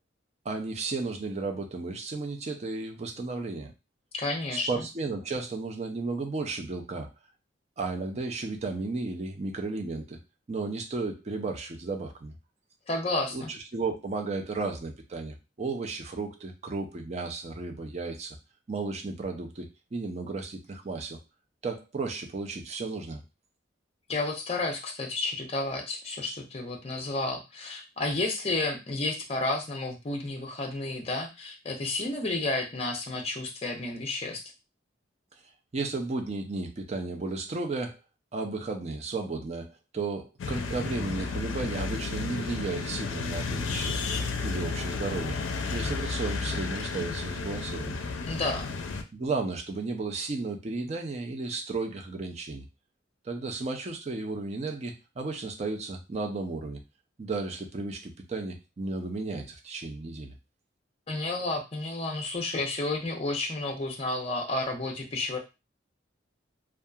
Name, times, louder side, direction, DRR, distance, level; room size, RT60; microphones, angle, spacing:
voice 1, 0.4-3.7 4.5-7.1 7.8-10.2 10.5-12.3 13.3-18.4 18.7-21.2 21.6-23.2 35.7-38.0 38.3-44.0 44.4-45.4 45.7-48.0 49.1-52.7 53.2-56.8 57.2-60.3, right 3 dB, 35° right, 3 dB, 0.4 m, -34 dB
voice 2, 4.1-4.9 12.9-13.5 24.1-34.4 48.2-48.7 61.1-65.4, left 2 dB, 30° left, 2 dB, 0.6 m, -31 dB
sound 1, 40.4-49.0, left 4 dB, 90° left, 0.4 m, -32 dB
2.7 x 2.3 x 2.3 m, 0.26 s
head